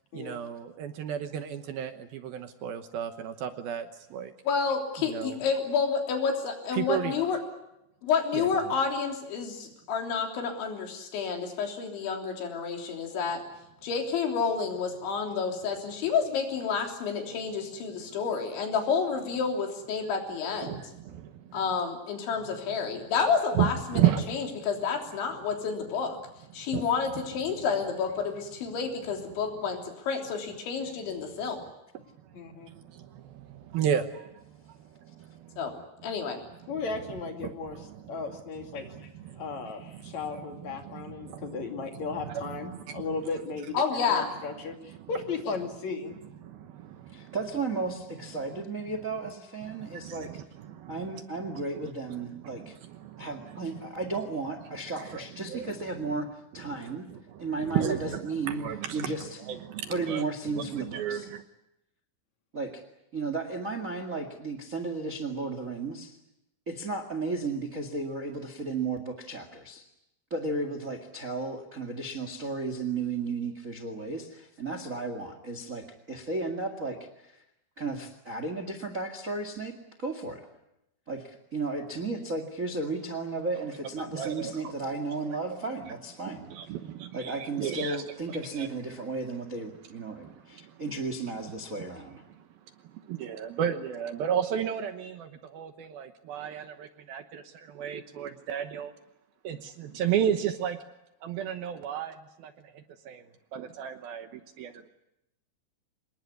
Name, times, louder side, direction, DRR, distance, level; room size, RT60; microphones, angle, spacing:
voice 1, 0.1-4.3 5.0-5.4 6.7-7.3 8.3-8.7 20.6-21.6 23.5-24.5 26.6-26.9 32.0-35.8 36.1-36.2 36.6-36.7 37.4-38.4 38.7-43.1 44.7-45.1 46.4-47.4 49.7-51.2 51.5-53.9 54.7-56.2 56.6-61.4 84.1-84.9 85.2-85.6 86.5-88.7 90.1-90.8 92.3-92.5 92.8-98.9 99.4-100.8 101.2-103.2 103.5-104.9, right 9 dB, 70° right, 8 dB, 2.6 m, -34 dB
voice 2, 4.5-7.4 8.0-13.4 13.8-20.8 21.5-26.2 26.5-31.6 35.6-35.7 36.0-36.4 43.7-44.3, left 5 dB, 85° left, 3 dB, 5.8 m, -29 dB
voice 3, 32.3-32.7 36.7-37.8 38.1-38.9 39.4-46.2, left 4 dB, 45° left, 4 dB, 3.3 m, -36 dB
voice 4, 47.1-50.3 50.9-52.8 53.2-56.3 56.5-57.1 57.4-58.6 58.9-59.4 59.9-61.3 62.5-62.8 63.1-66.1 66.7-69.8 70.3-77.4 77.8-80.4 81.1-86.5 87.1-92.2, right 3 dB, 50° right, 8 dB, 0.9 m, -34 dB
26.0 x 21.0 x 9.6 m, 0.87 s
omnidirectional pair, 5.2 m